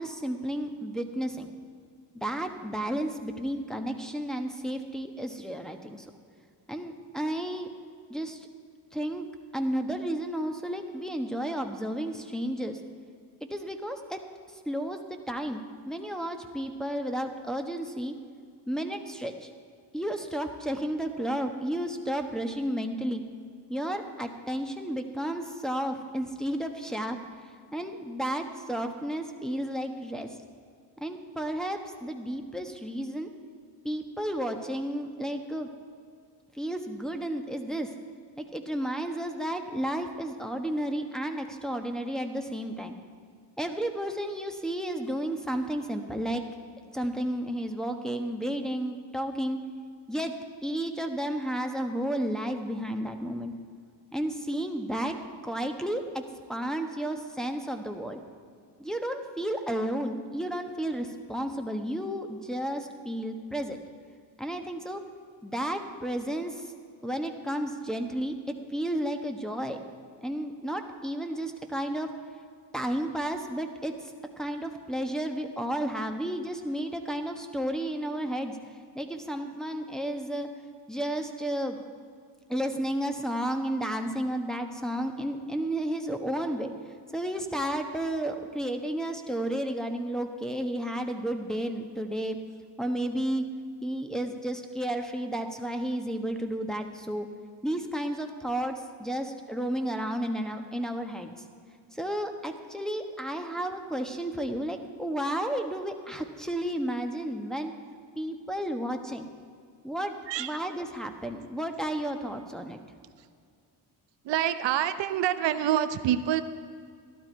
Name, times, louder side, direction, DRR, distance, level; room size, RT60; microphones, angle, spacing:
voice 1, 0.0-1.5 2.1-6.1 6.7-7.7 8.1-8.5 8.9-9.3 9.5-12.8 13.5-14.2 14.5-15.0 15.3-18.1 18.7-19.5 19.9-23.2 23.7-27.2 27.7-30.3 31.0-33.3 33.8-35.7 36.5-37.9 38.4-42.9 43.6-46.4 46.9-49.6 50.1-50.3 50.6-53.5 54.1-55.1 55.4-56.2 56.5-58.2 58.8-63.8 64.4-65.0 65.4-66.7 67.0-68.4 68.7-69.8 70.2-72.1 72.7-78.6 78.9-80.5 80.9-81.8 82.5-86.7 87.1-92.4 92.8-93.4 93.8-97.3 97.6-101.3 101.9-107.7 108.2-109.3 109.8-112.8, right 1 dB, ahead, 3 dB, 1.2 m, -32 dB
voice 2, 114.2-116.4, right 11 dB, 70° right, 11 dB, 0.7 m, -26 dB
12.0 x 12.0 x 4.5 m, 2.3 s
cardioid pair, 65°, 45 cm